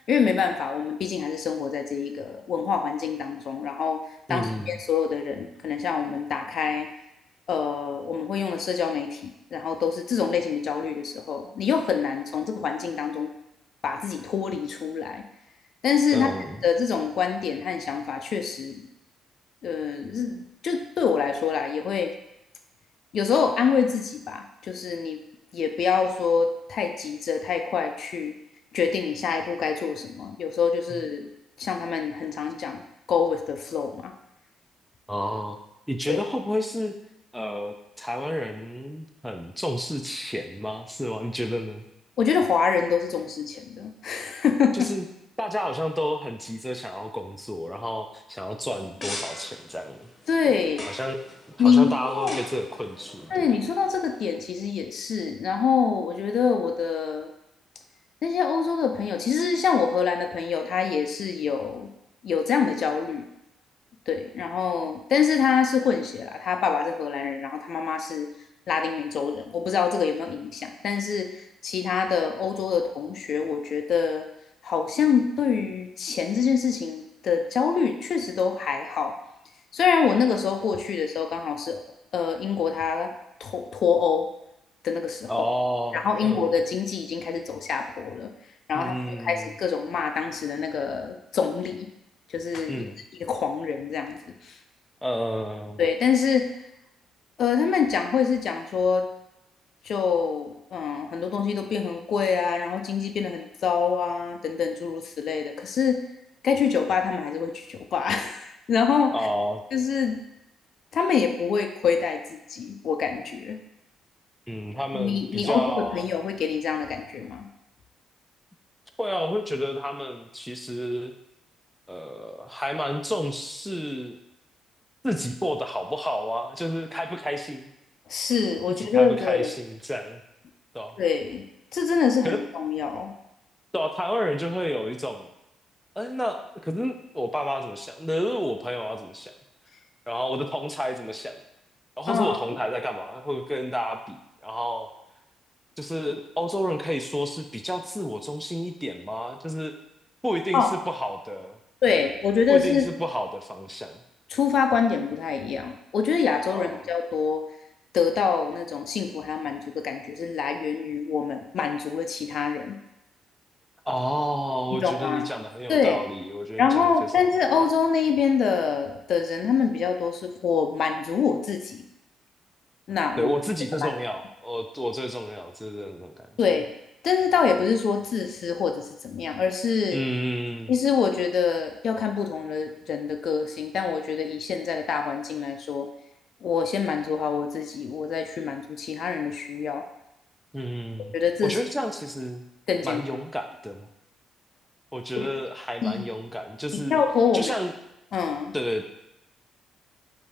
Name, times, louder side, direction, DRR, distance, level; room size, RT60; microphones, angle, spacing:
voice 1, 0.1-4.0 4.3-6.9 7.5-13.3 13.8-15.2 15.8-16.3 16.6-18.8 19.6-22.1 23.1-25.2 25.5-28.3 28.7-31.3 31.6-32.8 33.1-34.1 36.1-36.2 42.2-44.9 50.3-50.9 51.6-52.4 53.3-57.3 58.2-61.9 62.2-63.3 64.1-68.3 68.7-71.3 71.6-74.3 74.6-79.2 79.7-81.8 82.1-83.1 83.4-84.3 84.8-85.3 85.9-88.3 88.7-91.9 92.3-92.8 93.2-94.6 95.8-96.5 97.4-99.1 99.8-106.0 106.4-109.1 109.7-110.2 110.9-113.6 114.9-117.5 128.1-129.5 131.0-131.4 131.7-133.1 142.1-142.4 150.5-150.7 151.8-152.9 154.3-157.5 157.9-162.8 164.8-165.3 165.7-166.0 166.6-171.8 172.9-173.3 173.8-173.9 176.4-176.7 177.0-180.0 180.7-185.9 186.4-189.8 191.1-191.6 192.7-193.0 195.2-195.3 195.8-196.1 196.9-197.5 198.1-198.5, left 6 dB, 60° left, 6 dB, 0.4 m, -25 dB
voice 2, 4.3-4.8 16.1-16.6 35.1-35.6 35.9-37.0 37.3-41.8 44.7-45.0 45.4-50.1 50.9-51.2 51.6-53.5 85.3-86.5 88.7-89.5 92.7-93.0 95.0-95.8 109.1-109.6 114.5-116.1 119.0-121.1 121.9-124.2 125.0-127.7 128.7-130.2 130.7-131.0 132.2-132.4 133.7-135.3 136.0-139.3 140.1-141.4 142.0-144.9 145.8-149.8 150.2-151.6 152.5-154.0 156.5-156.8 163.9-167.5 173.2-176.3 179.9-180.7 190.5-191.2 191.4-192.4 192.8-193.9 194.9-197.0 197.3-197.7 198.5-198.8, equal, ahead, 4 dB, 0.5 m, -30 dB
sound 1, 48.7-54.2, left 1 dB, 30° left, 1.1 m, -41 dB
5.1 x 2.6 x 3.5 m, 0.87 s
cardioid pair, 90°, 0 cm